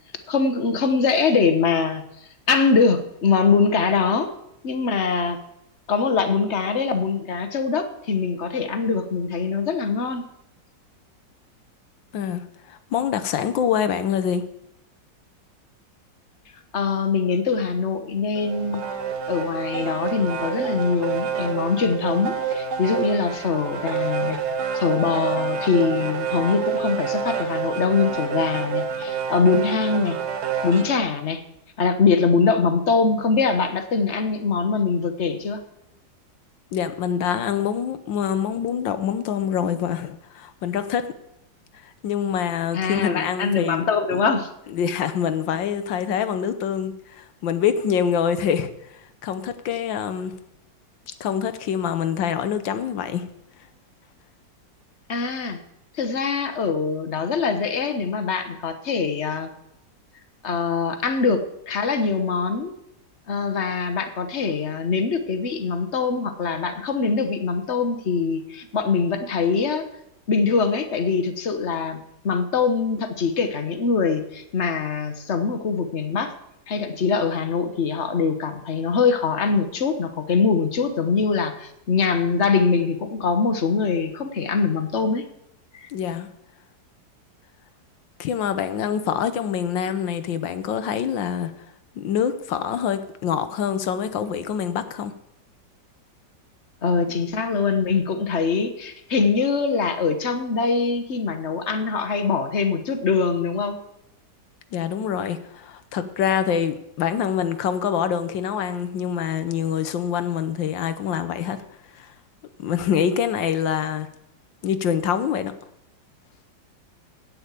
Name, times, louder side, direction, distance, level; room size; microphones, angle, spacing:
voice 1, 0.3-2.0 2.5-4.3 4.6-5.4 5.9-10.2 16.7-18.8 19.3-24.4 24.7-30.2 30.6-31.4 31.8-35.6 42.7-44.5 55.1-55.6 55.9-59.5 60.4-62.7 63.3-69.8 70.3-76.3 76.7-85.3 85.7-85.9 96.8-103.8, left 5 dB, 45° left, 1.2 m, -23 dB
voice 2, 12.1-14.4 36.7-41.0 42.0-43.8 44.1-44.2 44.7-48.7 49.2-50.3 51.2-53.3 85.9-86.3 88.2-91.5 91.9-95.1 104.7-111.6 111.9-112.1 112.6-114.1 114.6-115.5, left 8 dB, 80° left, 1.6 m, -25 dB
sound 1, 18.4-31.0, right 7 dB, 65° right, 1.5 m, -28 dB
8.7 x 8.7 x 8.1 m
omnidirectional pair, 2.0 m